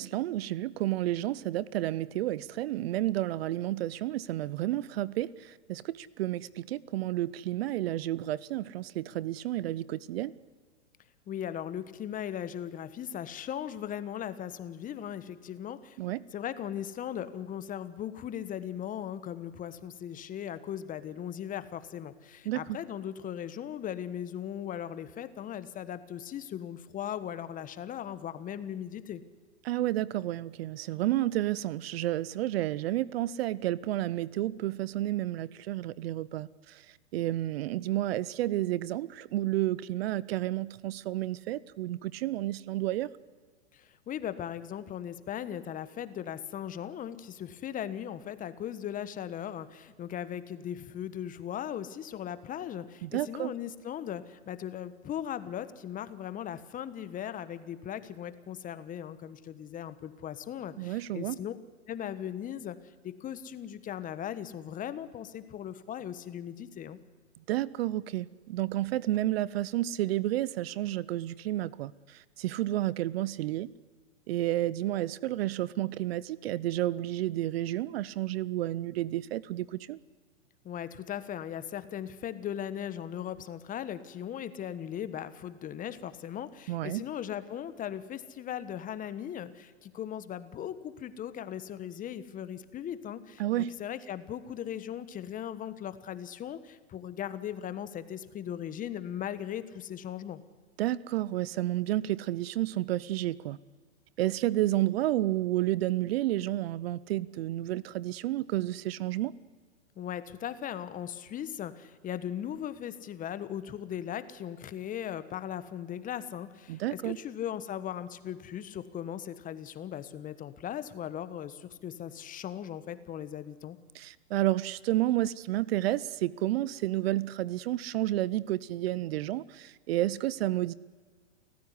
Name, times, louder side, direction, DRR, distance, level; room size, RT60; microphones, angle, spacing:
voice 1, 0.0-10.3 16.0-16.2 22.5-22.8 29.6-36.9 37.1-43.1 53.0-53.5 60.8-61.4 67.5-73.7 74.3-80.0 86.7-87.0 93.4-93.7 100.8-103.6 104.2-109.3 116.7-117.2 123.9-130.7, right 15 dB, 50° right, 21 dB, 0.7 m, -31 dB
voice 2, 11.3-16.0 16.3-29.2 43.7-61.6 61.9-62.8 63.0-67.0 80.6-100.4 110.0-123.8, left 10 dB, 20° left, 13 dB, 1.2 m, -38 dB
29.5 x 14.5 x 9.9 m, 1.5 s
hypercardioid pair, 120°, 38 cm